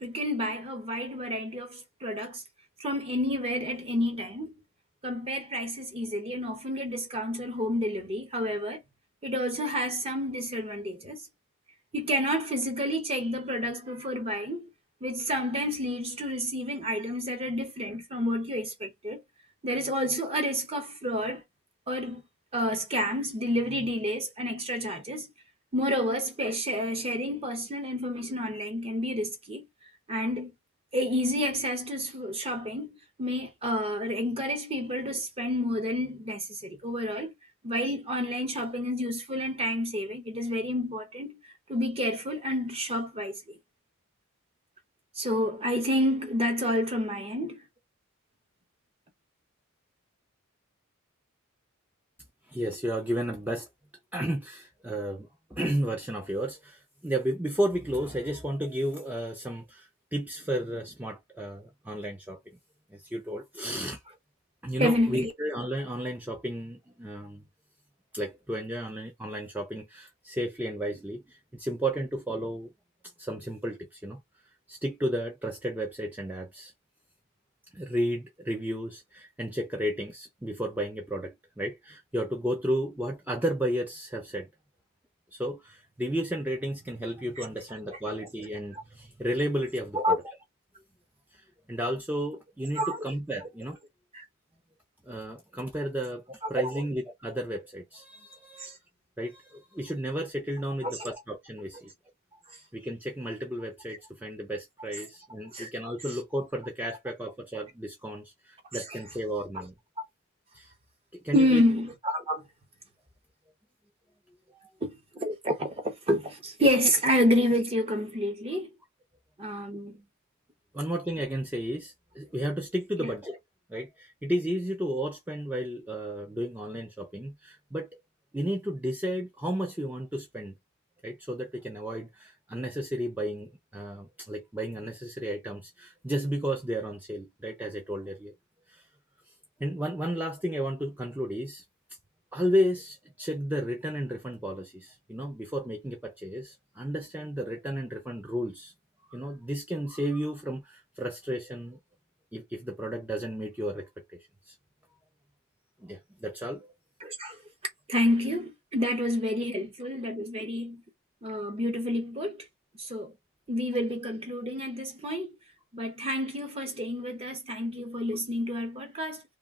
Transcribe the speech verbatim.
You can buy a wide variety of products from anywhere at any time, compare prices easily, and often get discounts or home delivery. However, it also has some disadvantages. You cannot physically check the products before buying, which sometimes leads to receiving items that are different from what you expected. There is also a risk of fraud or uh, scams, delivery delays, and extra charges. Moreover, spa- sh- sharing personal information online can be risky, and a easy access to s- shopping may uh, encourage people to spend more than necessary. Overall, while online shopping is useful and time saving, it is very important to be careful and shop wisely. So I think that's all from my end. Yes, you have given a best uh, version of yours. Yeah, be- before we close, I just want to give uh, some tips for uh, smart uh, online shopping. As you told, you know, we Definitely. enjoy online online shopping, um, like to enjoy online online shopping safely and wisely. It's important to follow some simple tips. You know, stick to the trusted websites and apps, read reviews and check ratings before buying a product, right? You have to go through what other buyers have said. So reviews and ratings can help you to understand the quality and reliability of the product. And also you need to compare, you know, uh, compare the pricing with other websites, right? We should never settle down with the first option we see. We can check multiple websites to find the best price, and we can also look out for the cashback offers or discounts that can save our money. Can you please? Hmm. Yes, I agree with you completely. Um, One more thing I can say is we have to stick to the yeah. budget, right? It is easy to overspend while uh, doing online shopping, but we need to decide how much we want to spend, right? So that we can avoid unnecessary buying, uh, like buying unnecessary items just because they are on sale, right? As I told earlier. And one, one last thing I want to conclude is always check the return and refund policies, you know, before making a purchase. Understand the return and refund rules. You know, this can save you from frustration if, if the product doesn't meet your expectations. Yeah, that's all. Thank you. That was very helpful. That was very uh, beautifully put. So we will be concluding at this point. But thank you for staying with us. Thank you for listening to our podcast.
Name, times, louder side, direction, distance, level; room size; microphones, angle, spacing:
voice 1, 0.0-2.4 2.8-4.6 5.0-8.8 9.2-11.2 11.9-14.7 15.0-19.2 19.6-21.4 21.9-22.2 22.5-25.3 25.7-29.6 30.1-30.5 30.9-37.3 37.6-41.4 41.7-43.6 45.2-47.6 64.8-65.3 87.4-87.5 88.1-88.2 88.7-88.8 89.9-90.2 92.8-93.1 94.1-94.2 98.6-98.7 100.8-101.1 105.5-105.7 111.3-112.5 114.8-118.7 119.4-120.0 123.0-123.1 157.0-157.4 157.9-160.8 161.2-162.4 162.8-163.1 163.5-165.4 165.7-169.2, equal, 25° right, 0.9 m, -29 dB
voice 2, 52.5-53.7 54.1-62.6 62.9-64.0 64.6-67.4 68.1-72.7 73.2-74.2 74.7-76.7 77.7-84.5 85.3-90.2 91.3-93.8 95.1-98.8 99.2-101.9 102.7-109.7 110.5-110.7 111.1-111.6 114.6-114.7 120.7-123.4 123.7-127.9 128.3-130.5 131.0-138.3 138.7-138.8 139.6-141.6 142.3-148.7 149.1-151.8 152.3-154.5 155.8-156.7, equal, 10° right, 0.4 m, -33 dB
2.4 x 2.0 x 3.5 m
head